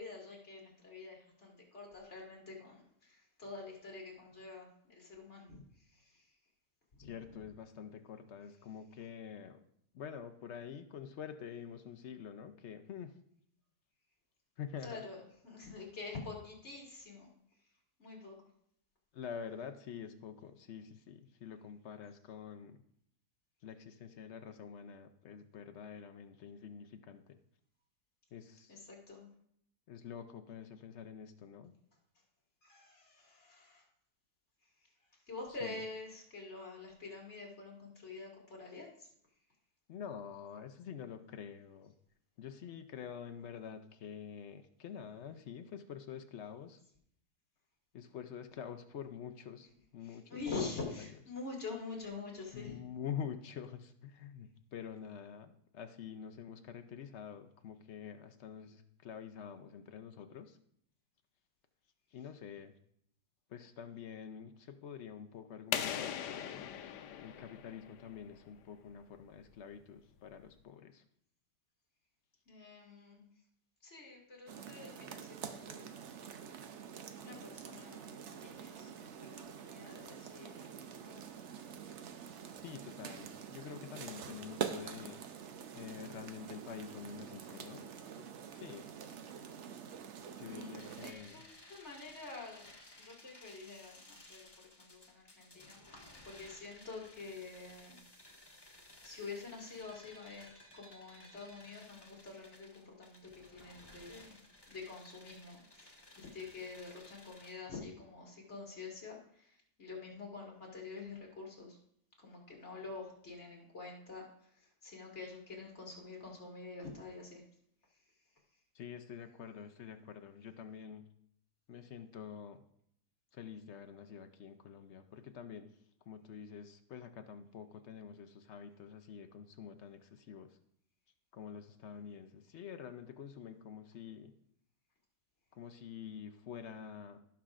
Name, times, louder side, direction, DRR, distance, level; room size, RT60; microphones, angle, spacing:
voice 1, 0.0-5.5 14.8-17.3 18.0-18.4 28.7-29.3 32.6-33.8 35.3-38.9 50.3-52.8 72.5-73.3 73.8-76.3 77.1-78.1 78.4-81.2 90.4-92.7 93.0-94.5 94.8-98.0 99.0-100.5 100.7-104.4 104.7-111.8 112.2-114.2 114.8-117.4, left 4 dB, 40° left, -2 dB, 2.4 m, -47 dB
voice 2, 7.0-9.6 9.9-13.1 14.6-15.0 19.1-22.8 23.6-27.4 28.3-28.8 29.9-31.7 35.6-35.8 39.9-41.9 42.4-46.8 47.9-51.1 52.5-60.6 62.1-62.7 63.5-66.7 67.2-71.0 82.6-85.2 85.7-88.3 88.5-88.9 89.2-89.3 90.4-91.4 118.7-121.0 121.7-122.6 123.3-125.7 126.1-130.6 131.3-134.3 135.5-137.2, left 8 dB, 65° left, 7 dB, 0.7 m, -47 dB
sound 1, 65.7-68.4, left 9 dB, 90° left, 1.2 m, -40 dB
sound 2, 74.5-91.1, right 7 dB, 60° right, 0.8 m, -46 dB
sound 3, 90.8-107.5, left 1 dB, 15° left, 1.1 m, -58 dB
17.0 x 6.0 x 2.5 m, 0.69 s
omnidirectional pair, 1.8 m